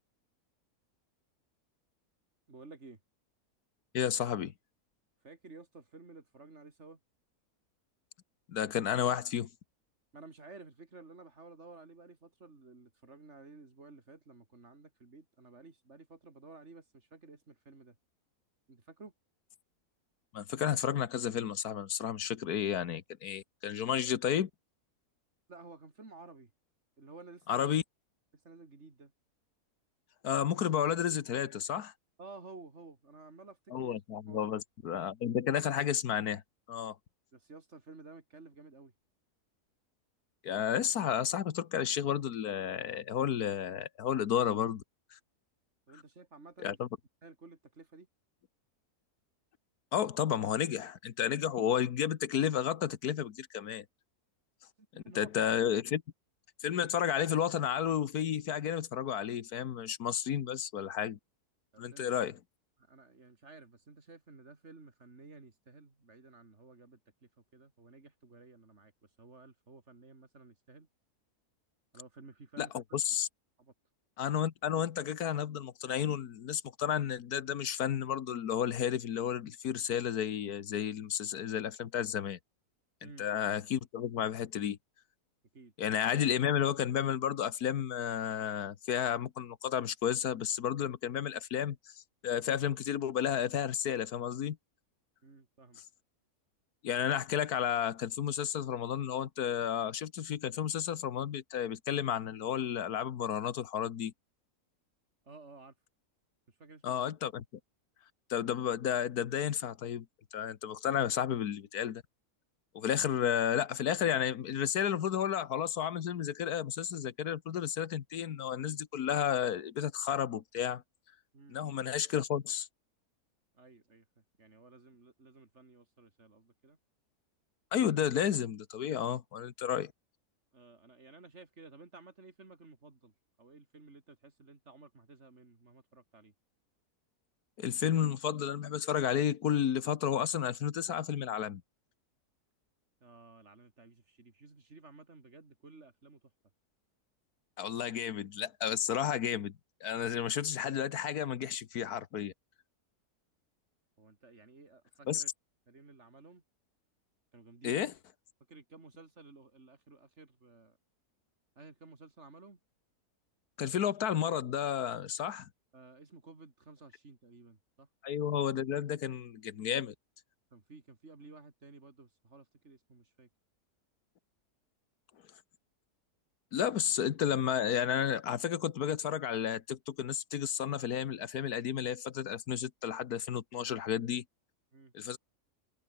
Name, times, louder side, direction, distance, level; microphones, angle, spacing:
voice 1, 2.5-3.0 5.2-7.0 10.1-18.0 18.7-19.1 25.5-26.5 27.0-27.7 28.3-29.1 32.2-34.0 34.3-34.5 37.3-38.9 45.9-46.8 47.2-48.1 54.8-55.3 61.7-62.1 62.8-70.9 71.9-73.0 73.6-73.7 83.0-83.3 85.5-85.7 95.2-95.8 105.2-105.7 106.5-107.1 121.3-121.6 123.5-126.8 130.5-136.3 143.0-146.3 154.0-155.3 155.7-156.4 157.3-157.9 158.5-160.8 161.5-162.6 165.7-167.9 170.5-173.3 184.7-184.9, right 3 dB, 50° right, 3.4 m, -54 dB
voice 2, 3.9-4.5 8.5-9.5 20.3-24.5 27.5-27.8 30.2-31.9 33.7-36.4 36.7-37.0 40.4-44.8 45.1-45.2 46.6-46.9 49.9-53.8 55.1-56.0 56.6-61.2 61.8-62.4 72.6-73.3 74.2-82.4 83.2-84.8 85.8-91.8 92.2-94.6 96.8-104.1 106.8-107.4 108.3-110.1 110.3-112.0 112.7-120.8 121.5-122.7 127.7-129.9 137.6-141.6 147.6-149.5 149.8-152.3 155.1-155.2 157.6-157.9 163.6-165.5 168.0-169.9 176.5-184.2 184.9-185.2, left 9 dB, 80° left, 1.6 m, -32 dB
omnidirectional pair, 1.6 m